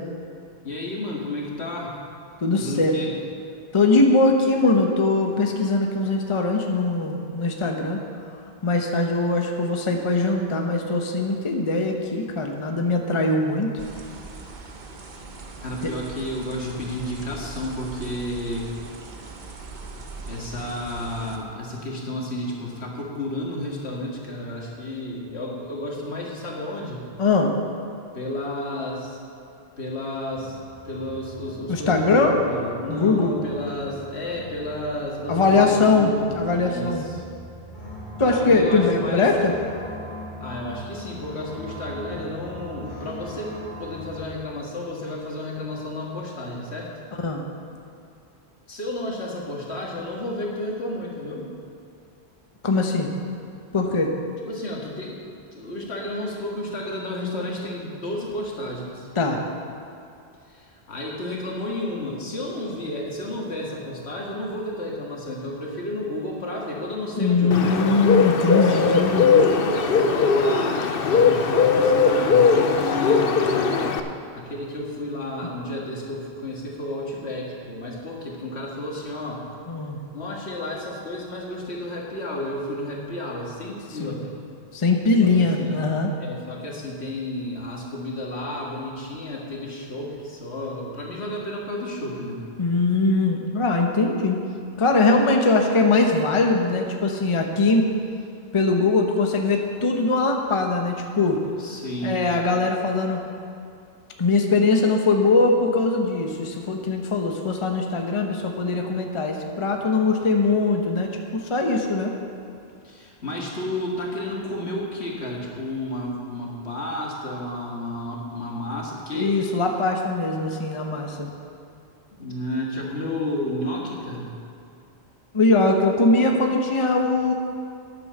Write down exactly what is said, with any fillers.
E aí, mano, como é que tá? Tudo Fazendo o certo. quê? Tô de boa aqui, mano. Eu tô pesquisando aqui uns restaurantes no, no Instagram. Mais tarde eu acho que eu vou sair pra jantar, mas tô sem muita ideia aqui, cara. Nada me atraiu muito. Cara, pior que eu gosto de pedir indicação, porque essa, essa questão assim de tipo, ficar procurando um restaurante, cara, eu acho que eu, eu gosto mais de saber onde? Ah, Pelas. Pelas. Pelos os, o os comentários, Instagram? cara. Não, Google. pelas. É, pelas. Pelas Avaliação. opiniões. Avaliação. Isso. Tu acha que Eu tu acho mais. presta? Ah, eu acho que sim, por causa que o Instagram, ele não. Pra você poder fazer uma reclamação, você vai fazer uma reclamação numa postagem, certo? Ah, Se eu não achar essa postagem, eu não vou ver que tu reclamou, entendeu? como assim? Por quê? Tipo assim, ó, tu tem. O Instagram, vamos supor que o Instagram do restaurante tem doze postagens. Tá. Aí tu reclamou em uma. Se eu não vier, se eu não ver essa postagem, eu não vou ver tua reclamação. Então eu prefiro ir no Google pra ver. Quando eu não sei onde eu vou, eu vou lá e vou pesquisar. Aquele que eu fui lá um dia desse que eu fui conhecer foi o Outback. Mas por quê? Porque um cara falou assim, ó, não achei lá essas coisas, mas gostei do Happy Hour. Eu fui no Happy Hour, sem pila. Sem pilinha. Aham. É, só que assim, tem as comidas lá, bonitinha, teve chopp só. Pra mim valeu a pena por causa do chopp, né? Hum, ah, entendi. Cara, realmente eu acho que é mais válido, né? Tipo assim, aqui pelo Google tu consegue ver tudo numa lapada, né? Tipo, é, a Sim. galera falando, minha experiência não foi boa por causa disso. Se for que nem tu falou, se fosse lá no Instagram, a pessoa poderia comentar, esse prato eu não gostei muito, né? Tipo, só isso, né? Mas tu tá querendo comer o que, cara? Tipo, uma, uma pasta, uma, uma, uma massa, porque. Isso, lá pasta mesmo, assim, na massa. É, já comeu nhoque, cara? Melhor, eu comia quando tinha o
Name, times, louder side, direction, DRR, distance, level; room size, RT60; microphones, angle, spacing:
voice 1, 0.6-2.0 2.6-3.1 15.6-18.7 20.3-27.0 28.1-29.2 29.8-30.6 30.8-36.3 36.6-37.2 38.2-39.3 40.4-46.9 48.7-51.5 54.5-55.2 55.5-59.1 60.5-68.0 68.4-73.8 74.3-79.4 80.1-84.4 85.2-85.8 86.2-92.4 101.6-102.2 112.8-119.4 121.1-121.3 122.2-124.3, left 1 dB, 80° left, -2 dB, 2.1 m, -32 dB
voice 2, 2.4-2.9 3.7-8.0 8.6-13.7 27.2-27.5 31.7-32.3 32.9-33.4 35.3-37.0 38.2-39.5 47.2-47.4 52.6-53.1 53.7-54.1 59.2-59.4 67.2-69.3 79.7-80.0 84.0-84.2 84.7-86.1 92.6-94.4 94.8-97.9 98.5-101.4 102.0-103.2 104.2-112.1 119.1-121.3 125.3-127.3, left 3 dB, 30° left, 2 dB, 0.9 m, -21 dB
sound 1, 13.8-21.4, right 3 dB, 45° right, 1.0 m, -40 dB
sound 2, 30.3-44.3, left 1 dB, 45° left, 1.8 m, -40 dB
Bird, 67.5-74.0, left 5 dB, 60° left, 0.9 m, -19 dB
10.0 x 8.5 x 6.6 m, 2.5 s
omnidirectional pair, 1.1 m